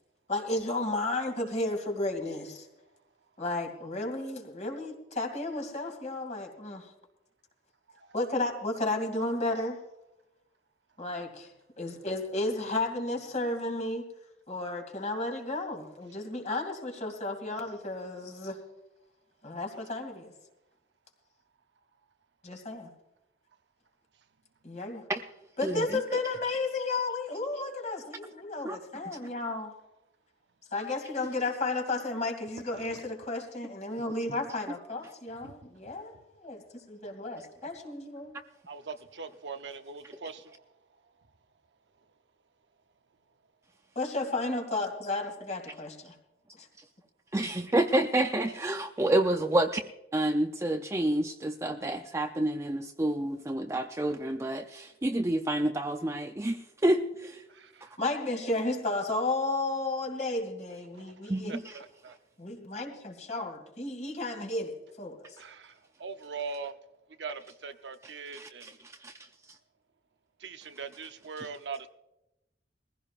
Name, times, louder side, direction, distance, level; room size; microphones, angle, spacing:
voice 1, 0.3-2.7 3.4-6.9 8.1-9.8 11.0-11.5 11.8-14.0 14.5-18.6 19.4-20.3 22.4-22.9 24.6-25.0 25.6-29.7 30.7-36.1 36.4-36.6 36.9-38.3 44.0-46.1 46.6-46.7 58.0-61.6 62.4-65.2, left 2 dB, 40° left, 2.5 m, -33 dB
voice 2, 32.7-33.0 35.4-35.5 38.7-40.6 48.3-48.6 57.5-57.9 60.9-62.2 65.4-66.8 67.2-68.8 70.4-71.9, right 5 dB, 80° right, 0.8 m, -42 dB
voice 3, 47.3-49.8 50.1-57.4 61.3-61.6 68.3-68.7 69.0-69.1, right 1 dB, 15° right, 0.5 m, -28 dB
21.5 x 15.5 x 2.5 m
head